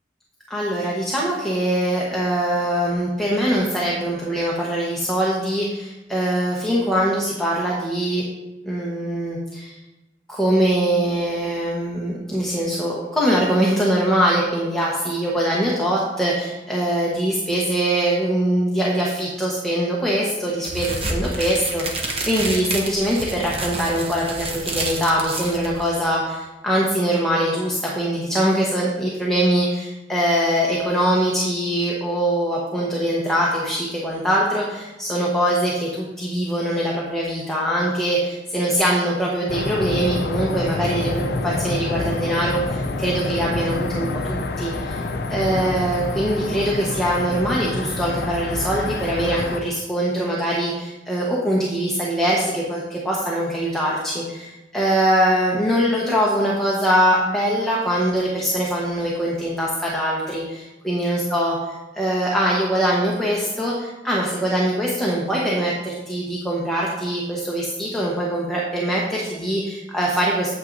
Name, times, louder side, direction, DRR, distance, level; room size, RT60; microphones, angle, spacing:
voice 1, 0.5-8.2 8.6-9.8 10.3-45.0 45.3-61.5 61.9-70.5, right 1 dB, 5° left, -5 dB, 1.1 m, -22 dB
sound 1, 20.6-26.1, right 2 dB, 35° right, 1.0 m, -29 dB
sound 2, 39.5-49.6, left 2 dB, 60° left, 0.5 m, -27 dB
8.8 x 8.4 x 2.7 m, 1.1 s
head